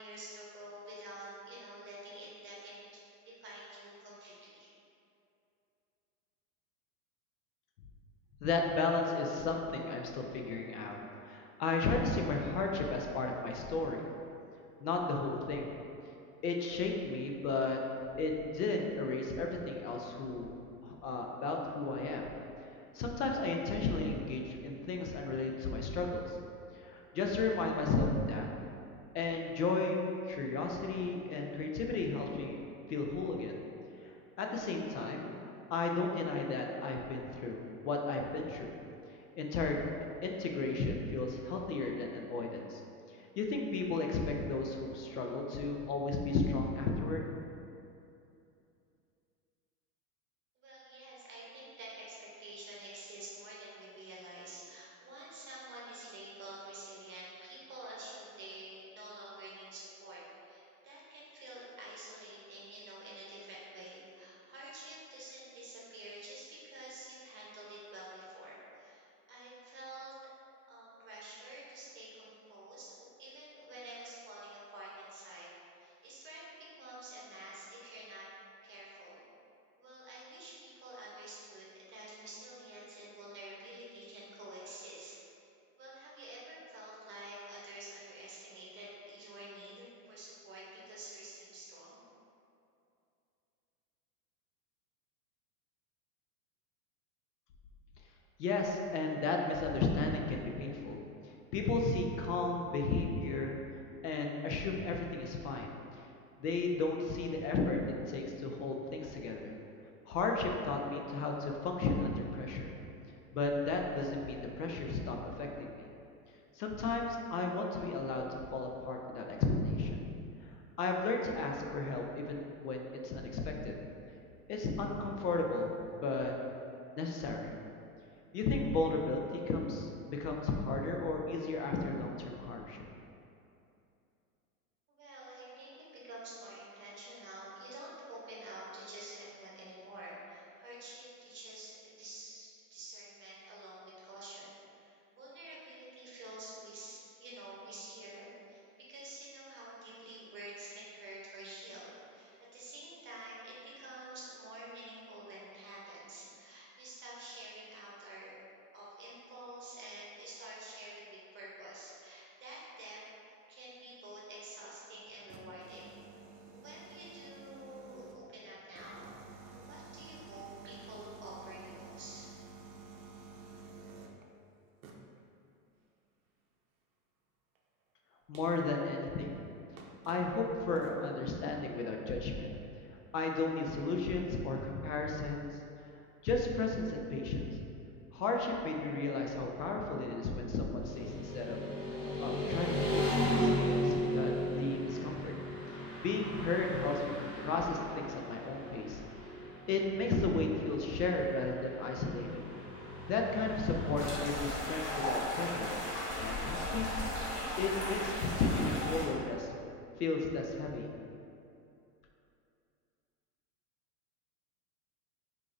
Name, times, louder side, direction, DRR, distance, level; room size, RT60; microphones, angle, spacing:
voice 1, 0.0-4.7 50.6-70.1 70.7-75.5 75.8-76.5 76.8-78.3 78.6-79.2 79.8-85.5 85.8-92.0 134.9-158.3 158.7-166.0 166.5-169.2 169.5-172.3, right 1 dB, 25° right, -5 dB, 0.8 m, -49 dB
voice 2, 8.4-11.0 11.3-14.1 14.8-15.7 16.4-17.8 18.2-20.5 20.8-22.3 22.9-26.4 26.7-28.5 29.1-32.6 32.9-33.6 34.0-38.7 39.4-39.8 40.2-42.8 43.1-47.3 98.4-101.0 101.5-103.6 104.0-105.7 106.4-107.8 108.1-109.5 110.1-112.7 113.3-115.8 116.6-120.0 120.8-123.7 124.5-126.3 127.0-127.5 128.3-132.9 178.3-179.4 180.1-182.5 183.1-185.5 186.2-187.5 188.1-191.6 192.2-195.3 195.7-197.1 197.4-199.0 199.4-202.4 203.1-205.8 206.2-206.9 207.6-209.5 210.0-210.9, left 3 dB, 75° left, 2 dB, 0.6 m, -34 dB
sound 1, 165.1-168.3 168.8-174.2 174.8-175.2 177.5-177.6 178.3-178.7 179.4-179.5 179.8-180.3 180.8-181.0, right 4 dB, 65° right, 0.6 m, -52 dB
Motorcycle / Traffic noise roadway noise, 190.8-203.9, equal, 10° left, 0.5 m, -36 dB
sound 2, 204.0-209.1, left 1 dB, 40° left, 1.1 m, -36 dB
4.6 x 2.6 x 2.5 m, 2.7 s
hypercardioid pair, 115°, 47 cm